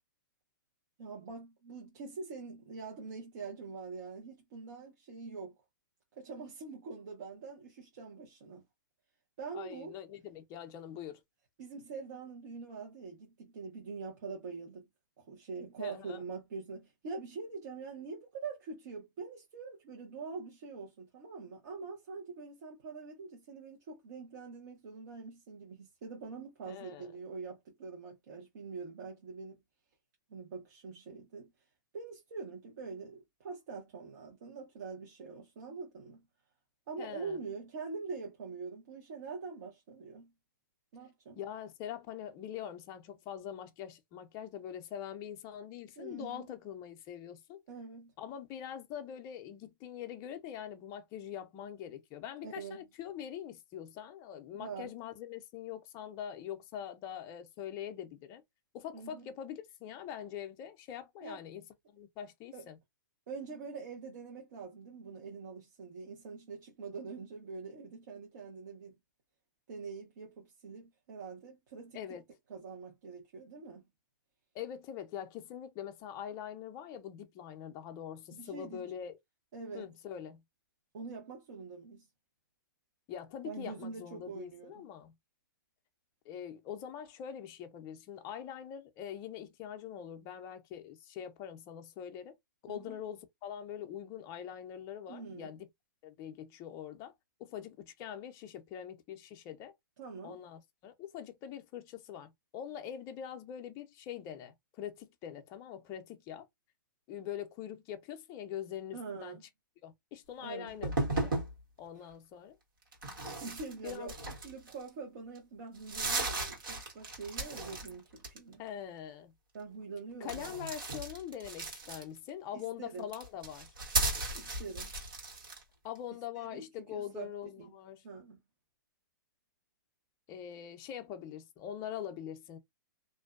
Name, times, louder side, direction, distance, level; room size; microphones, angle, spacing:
voice 1, 1.0-5.5 6.1-8.6 9.4-9.9 11.6-14.9 15.2-29.6 30.3-31.7 31.9-36.3 36.9-40.3 40.9-41.4 46.0-46.5 47.7-48.1 52.4-52.8 54.5-54.9 58.9-59.3 61.2-61.4 62.5-62.7 63.3-68.9 69.7-72.0 72.5-73.8 78.3-78.9 79.5-79.9 80.9-82.1 83.4-84.9 92.7-93.0 95.1-95.5 100.0-100.4 108.9-109.4 110.4-110.7 112.0-112.1 113.4-114.1 114.4-118.6 119.5-120.5 122.5-123.1 124.3-125.0 126.3-127.8 128.0-128.4, right 4 dB, 55° right, 0.9 m, -44 dB
voice 2, 9.5-11.2 15.8-16.2 26.7-27.1 37.0-37.4 41.4-47.6 48.2-58.4 58.7-61.6 61.9-62.8 71.9-72.2 74.5-79.2 79.7-80.4 83.1-85.1 86.2-92.4 92.6-95.7 96.0-97.1 97.4-99.7 100.2-106.5 107.1-109.4 109.8-111.3 111.8-112.6 113.8-114.1 118.6-119.3 120.2-123.7 125.8-128.0 130.3-132.6, left 9 dB, 25° left, 0.5 m, -43 dB
sound 1, 110.8-111.5 112.9-114.9 115.3-115.4 115.7-117.9 118.2-118.7 120.2-122.3 123.0-125.6, right 2 dB, 85° right, 1.5 m, -35 dB
2.6 x 2.1 x 2.4 m
hypercardioid pair, 145°, 11 cm